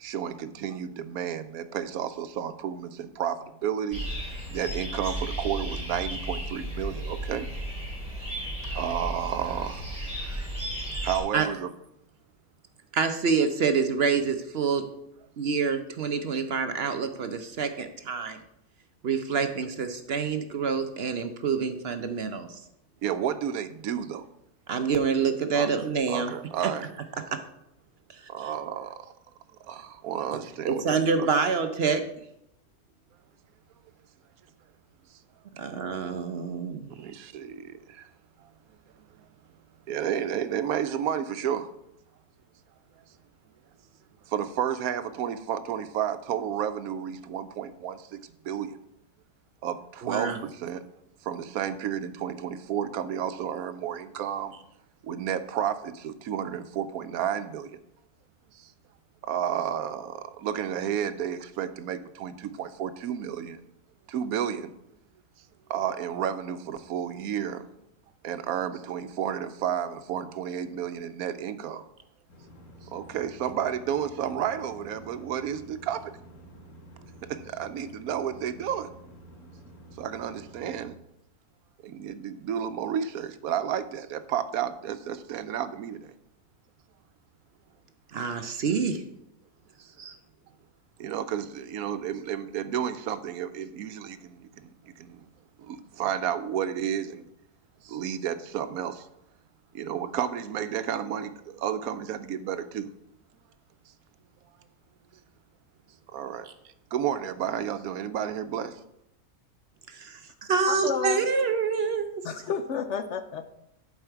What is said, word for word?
showing continued demand. MedPace also saw improvements in profitability. Net income for the quarter was ninety point three million dollars. Okay. Uh, however, I, I see it said it's raised its full year twenty twenty-five outlook for the second time, reflecting sustained growth and improving fundamentals. Yeah, what do they do though? I'm getting ready to look at that okay. up now. Okay. All right. uh, I want to understand. It's under biotech. Um, Let me see. Yeah, they, they they made some money for sure. For the first half of twenty twenty-five, total revenue reached one point one six billion dollars, up twelve percent wow. from the same period in twenty twenty-four. The company also earned more income with net profits of two hundred four point nine billion dollars. Uh, looking ahead, they expect to make between two point four two million, two billion dollars uh, in revenue for the full year and earn between four hundred five and four hundred twenty-eight million in net income. Okay, somebody doing something right over there, but what is the company? I need to know what they're doing so I can understand and get, do a little more research. But I like that. That popped out. That's, that's standing out to me today. I see. You know, because you know they, they, they're doing something. It, it, usually, you can you can you can find out what it is and lead that to something else. You know, when companies make that kind of money, other companies have to get better too. All right. Good morning, everybody. How y'all doing? Anybody here blessed? Hilarious.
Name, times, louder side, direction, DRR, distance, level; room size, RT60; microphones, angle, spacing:
voice 1, 0.0-4.0 4.5-7.5 8.7-10.0 11.0-11.7 23.0-24.3 25.5-25.8 26.1-26.9 28.3-29.1 29.6-31.3 36.9-38.1 39.9-41.7 44.3-48.8 49.6-50.8 51.2-54.5 55.0-57.8 58.5-58.7 59.2-63.6 64.1-64.7 65.7-67.6 68.2-71.8 72.8-76.1 77.3-78.9 80.0-81.0 81.8-86.1 91.0-95.2 95.6-97.3 97.8-99.1 99.7-102.9 106.1-106.5 106.9-108.8, right 9 dB, 85° right, 11 dB, 1.1 m, -31 dB
sound 1, 3.9-11.2, right 1 dB, 5° right, 2.9 m, -34 dB
voice 2, 12.9-14.8 15.4-18.4 19.0-22.6 24.7-26.3 26.6-26.7 27.3-27.4 28.4-28.5 30.6-32.0 35.6-36.9 50.0-50.4 88.1-89.0 90.0-90.2 110.5-112.2, right 5 dB, 55° right, 8 dB, 0.8 m, -27 dB
sound 2, 72.3-80.9, right 1 dB, 90° left, 2.2 m, -50 dB
voice 3, 110.7-111.2 112.2-113.5, left 6 dB, 65° left, 9 dB, 0.8 m, -31 dB
11.5 x 4.8 x 4.5 m, 0.80 s
omnidirectional pair, 1.5 m